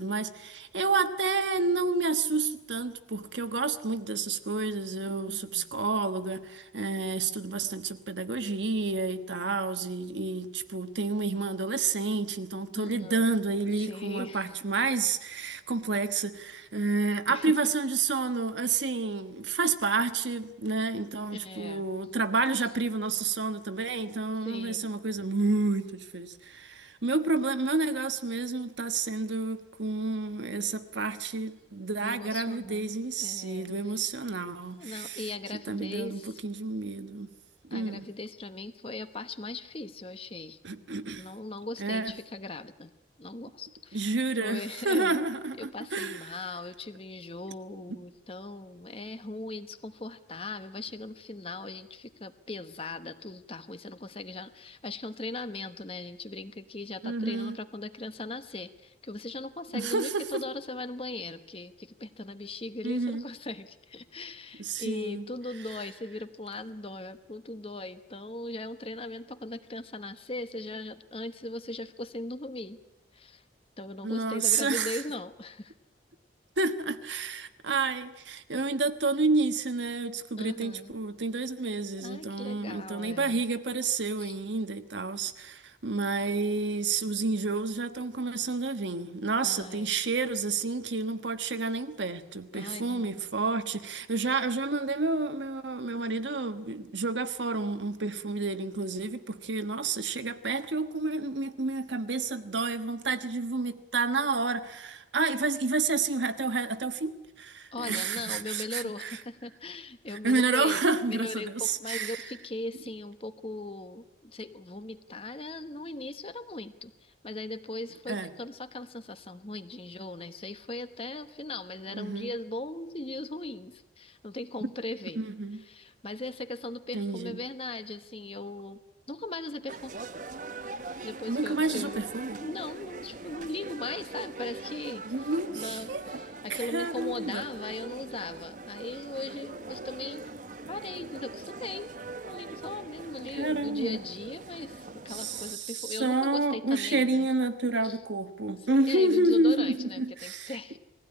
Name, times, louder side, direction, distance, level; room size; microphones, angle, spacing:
voice 1, 0.0-35.2 35.7-37.3 37.7-38.1 40.6-41.2 41.8-42.1 43.9-46.2 57.0-57.6 59.7-60.4 62.8-63.2 64.6-65.3 74.0-75.0 76.6-109.2 110.2-112.2 118.1-118.3 121.9-122.3 125.2-125.6 126.9-127.4 131.3-132.4 135.0-136.2 136.5-137.4 143.3-144.0 145.1-150.8, right 3 dB, 90° right, 1.3 m, -30 dB
voice 2, 5.3-5.7 12.7-13.4 13.8-14.6 17.3-17.5 21.3-21.9 24.4-24.9 32.0-32.9 33.2-33.7 34.8-36.4 37.7-40.6 41.1-42.9 43.2-44.1 44.4-45.2 45.6-72.8 73.1-73.4 73.8-75.7 80.4-80.9 82.0-83.4 84.2-84.4 89.4-90.0 92.5-93.2 107.7-125.2 125.7-128.8 129.1-130.0 131.0-132.0 132.4-140.2 140.7-141.9 142.2-147.3 147.8-148.0 148.6-150.8, left 2 dB, 30° left, 1.1 m, -39 dB
sound 1, 129.7-145.5, right 3 dB, 45° right, 0.9 m, -42 dB
20.5 x 16.0 x 9.9 m
head